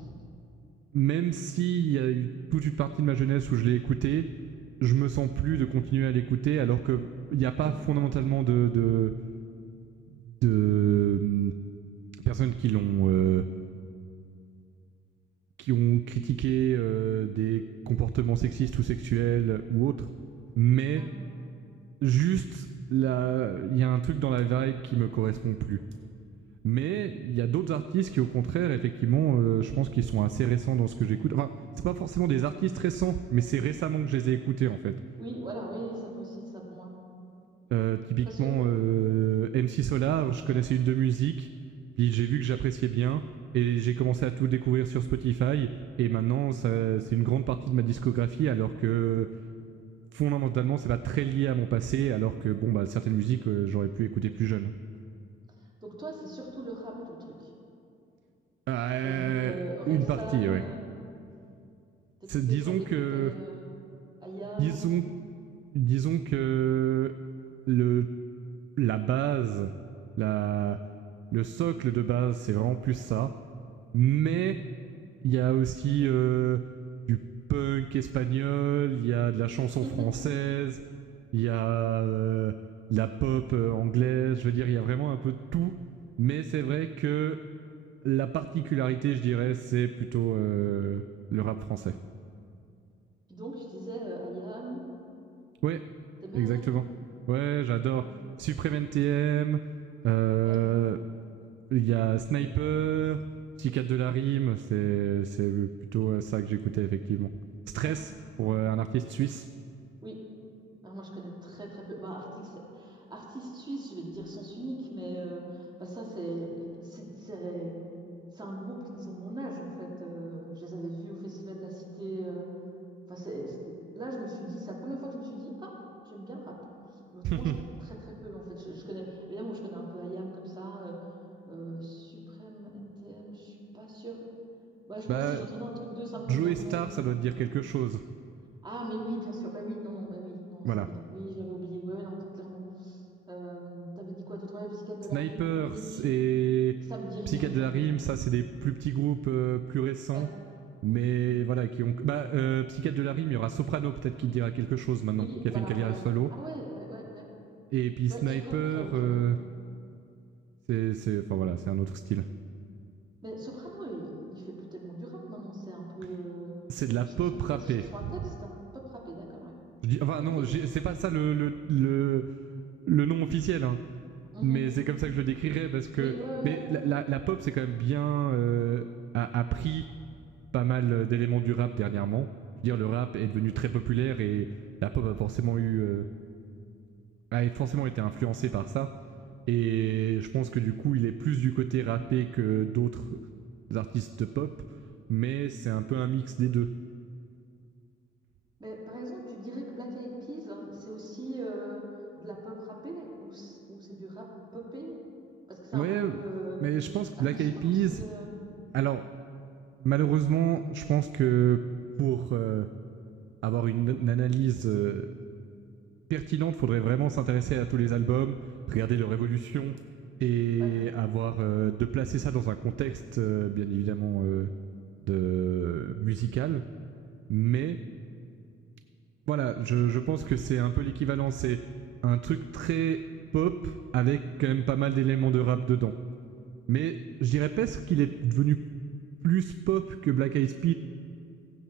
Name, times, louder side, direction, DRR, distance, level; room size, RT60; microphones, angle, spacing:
voice 1, 0.9-4.2 4.8-9.1 10.4-11.5 12.3-13.5 15.6-20.1 20.6-21.0 22.0-25.8 26.6-31.5 31.8-35.0 37.7-41.5 42.0-43.2 43.5-45.7 46.0-49.3 50.1-54.7 58.7-59.6 59.9-60.6 62.3-63.3 64.6-65.0 65.7-67.2 67.7-68.1 68.8-69.7 70.2-70.8 71.3-73.3 73.9-74.6 75.2-76.6 77.1-77.2 77.5-80.8 81.3-82.6 82.9-85.7 86.2-87.4 88.0-91.0 91.3-92.0 95.6-95.8 96.3-96.8 97.3-98.0 98.4-99.6 100.0-101.0 101.7-103.2 103.6-107.3 107.7-108.1 108.4-109.5 127.2-127.6 135.1-135.5 136.3-138.0 140.6-140.9 145.1-146.8 147.3-150.3 150.8-155.3 155.5-156.3 157.7-159.4 160.7-162.3 166.7-168.2 169.8-172.4 172.8-173.8 174.4-176.2 176.4-178.9 179.1-179.9 180.5-182.3 182.6-184.5 184.8-186.1 187.3-188.9 189.5-193.2 193.7-194.5 195.1-196.7 205.7-206.2 206.6-208.0 208.7-209.1 209.8-211.6 212.0-212.7 213.4-215.1 216.1-218.4 218.7-219.8 220.2-224.5 225.0-226.6 227.3-227.8 229.3-231.6 232.0-233.0 233.3-235.9 236.7-238.6 239.2-240.7, right 11 dB, 70° right, 11 dB, 0.4 m, -27 dB
voice 2, 35.2-36.9 38.2-38.5 55.8-57.2 59.0-60.8 62.2-62.8 63.1-63.6 64.2-64.8 79.8-80.1 93.3-94.8 96.2-96.7 97.9-98.2 100.4-100.6 107.8-108.0 108.4-108.7 110.0-110.2 110.8-117.7 118.3-122.5 123.1-125.7 126.1-126.6 127.1-131.0 131.5-134.3 134.9-137.1 138.6-146.0 146.9-148.0 150.1-150.3 155.1-156.0 156.4-157.3 158.1-159.3 163.2-166.6 167.1-169.5 170.4-170.5 174.3-174.6 176.0-176.6 198.6-201.9 202.2-204.3 204.5-205.0 205.5-206.6 207.2-208.3 220.6-220.7, right 1 dB, 20° right, -2 dB, 2.6 m, -40 dB
16.0 x 9.6 x 4.2 m, 2.5 s
cardioid pair, 90°, 20 cm